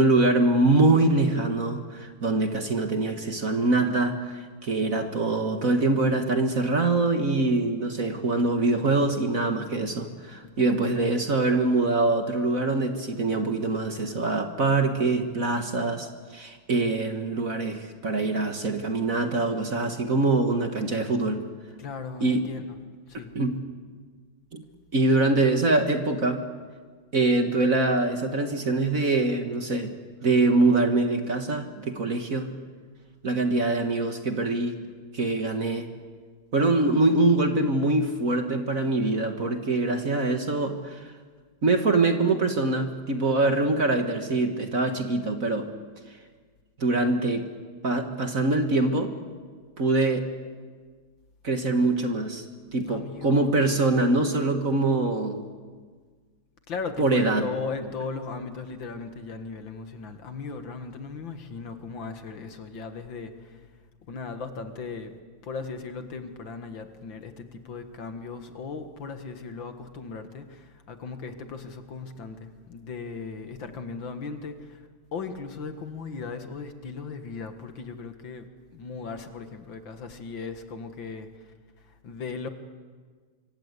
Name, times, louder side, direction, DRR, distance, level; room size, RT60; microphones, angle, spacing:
voice 1, 0.0-21.4 22.2-22.4 23.1-23.6 24.5-24.6 24.9-26.4 27.1-29.9 30.2-32.5 33.2-34.8 35.1-35.9 36.5-41.1 41.6-45.7 46.8-47.5 47.8-49.1 49.8-50.2 51.4-52.5 52.7-55.5 57.0-57.4, right 2 dB, 40° right, 6 dB, 1.8 m, -24 dB
voice 2, 21.8-22.6 23.1-23.4 52.9-53.5 56.7-63.6 64.1-65.2 65.4-81.5 81.8-82.5, left 4 dB, 60° left, 8 dB, 2.3 m, -37 dB
25.5 x 24.5 x 8.3 m, 1.5 s
omnidirectional pair, 2.4 m